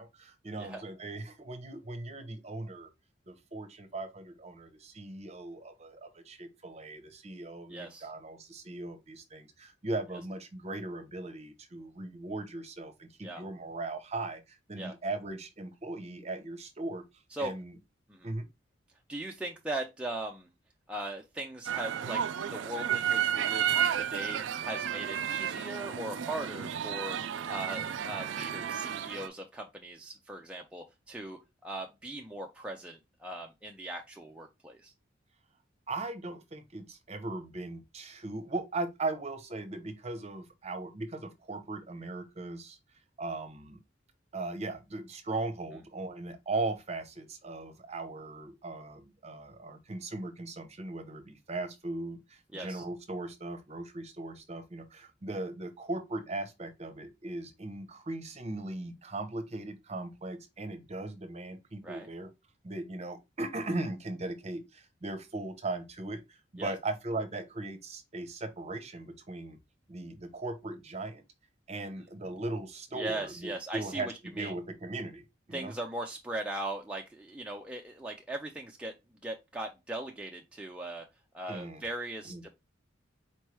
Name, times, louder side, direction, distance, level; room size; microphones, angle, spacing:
voice 1, 0.0-2.9 3.3-17.0 17.4-17.7 18.2-18.5 35.9-42.8 43.2-43.8 44.3-62.3 62.6-69.6 69.9-71.2 71.7-75.7 81.5-81.8 82.3-82.4, right 2 dB, 35° right, 0.7 m, -38 dB
voice 2, 7.7-8.1 13.2-13.4 14.8-14.9 17.3-17.5 18.1-18.3 19.1-20.5 20.9-27.2 27.4-34.9 52.5-52.8 61.8-62.1 66.6-66.7 72.9-74.5 75.5-78.9 79.2-81.1 81.3-82.5, right 1 dB, 5° right, 0.4 m, -39 dB
sound 1, 21.7-29.3, right 9 dB, 70° right, 0.4 m, -32 dB
4.4 x 3.2 x 3.0 m
head